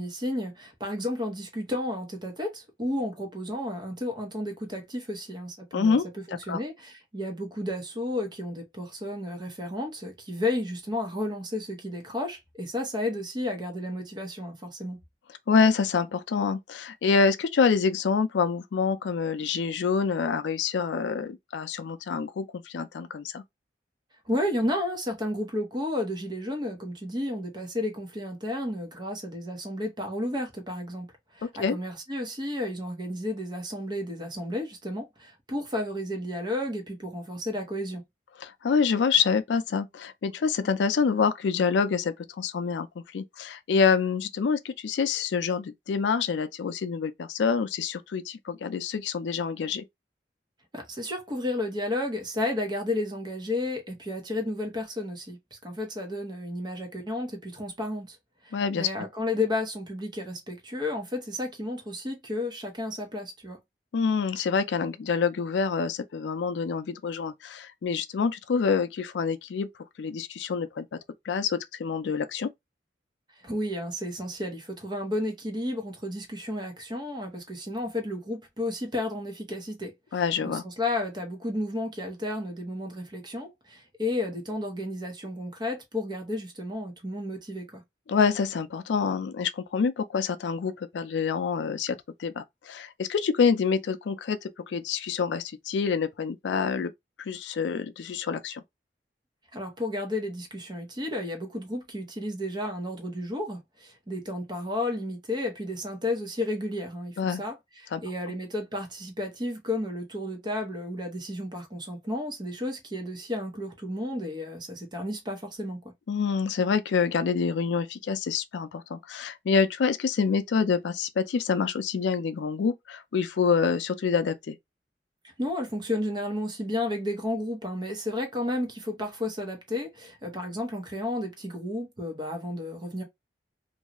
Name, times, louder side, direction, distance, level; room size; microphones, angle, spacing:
voice 1, 0.0-15.0 24.3-38.0 50.7-58.2 58.4-63.6 73.4-87.8 99.5-115.9 125.2-133.0, left 1 dB, 25° right, 0.8 m, -32 dB
voice 2, 5.7-6.1 6.5-6.6 15.5-23.4 31.6-31.8 38.4-42.9 43.1-49.8 58.5-58.9 63.9-69.7 70.0-70.9 71.3-72.5 80.1-80.6 88.1-96.9 97.2-98.6 107.2-107.4 107.9-108.0 116.1-124.6, left 5 dB, 80° left, 0.4 m, -26 dB
2.6 x 2.3 x 2.9 m
head